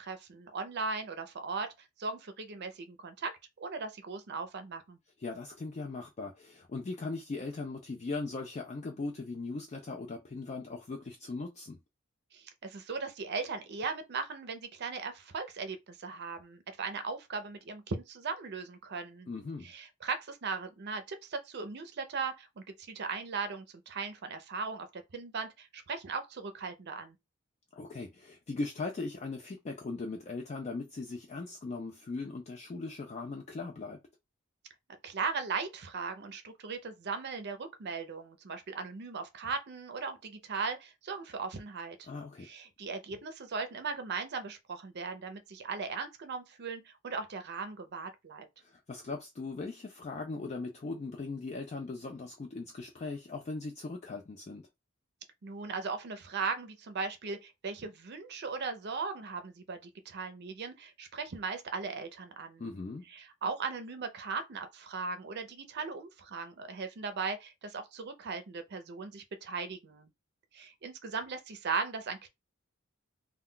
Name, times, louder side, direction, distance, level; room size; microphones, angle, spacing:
voice 1, 0.0-1.7 2.0-5.0 12.3-19.3 19.6-27.2 35.0-42.1 42.4-48.5 55.4-62.6 63.1-70.1 70.5-72.3, right 4 dB, 50° right, 0.5 m, -38 dB
voice 2, 5.2-11.8 19.3-19.7 27.7-34.0 42.1-42.5 48.6-54.6 62.6-63.0, left 3 dB, 35° left, 0.3 m, -39 dB
2.2 x 2.2 x 3.7 m
head